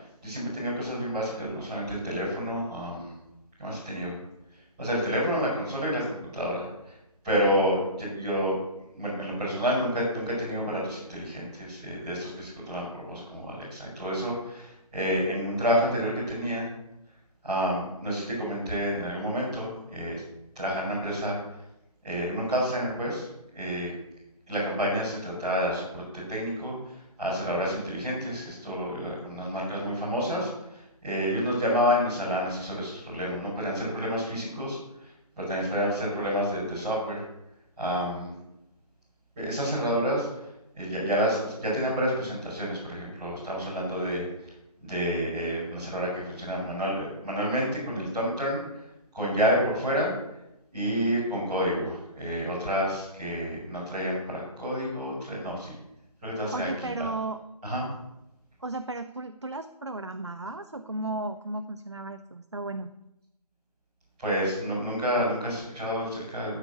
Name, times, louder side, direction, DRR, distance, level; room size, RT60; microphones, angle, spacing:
voice 1, 0.0-3.1 3.6-4.1 4.8-7.0 7.2-8.6 8.9-16.7 17.4-20.2 20.6-21.4 22.0-23.3 23.5-23.9 24.5-26.7 27.2-34.8 35.4-37.2 37.8-38.3 39.4-40.3 40.7-44.3 44.9-48.6 49.1-50.2 50.7-55.7 56.2-56.7 57.0-57.1 57.6-57.9 64.2-66.6, equal, 10° right, -12 dB, 5.2 m, -29 dB
voice 2, 56.5-57.4 58.6-62.9, right 2 dB, 45° right, 9 dB, 0.5 m, -34 dB
13.0 x 4.8 x 7.9 m, 0.88 s
figure-of-eight pair, 165°, 20 cm